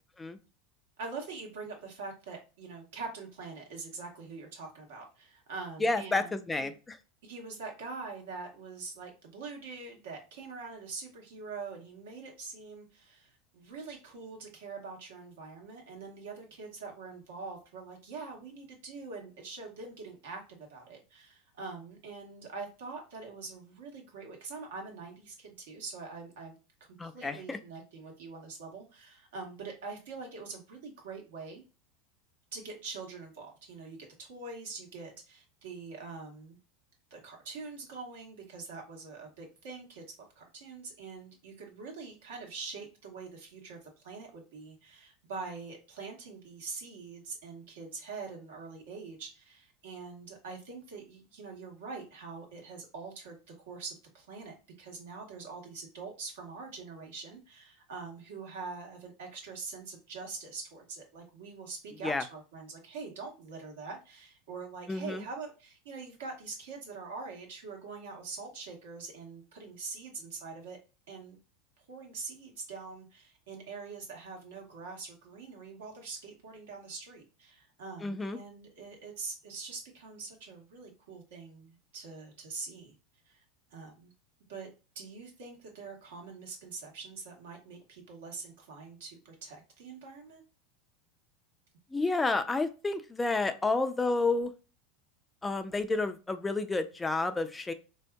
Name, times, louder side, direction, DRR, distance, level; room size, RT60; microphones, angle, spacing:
voice 1, 1.0-6.7 7.2-26.5 26.8-31.6 32.5-36.6 37.1-70.8 71.1-71.4 71.8-82.9 83.2-83.4 83.7-84.1 84.5-84.7 84.9-90.4, right 4 dB, 80° right, 0 dB, 1.1 m, -44 dB
voice 2, 5.8-7.0 27.0-27.6 62.0-62.2 64.9-65.2 78.0-78.4 91.9-94.5 95.4-97.7, left 3 dB, 15° left, 9 dB, 0.3 m, -30 dB
3.6 x 2.6 x 2.2 m, 0.32 s
hypercardioid pair, 105°, 0 cm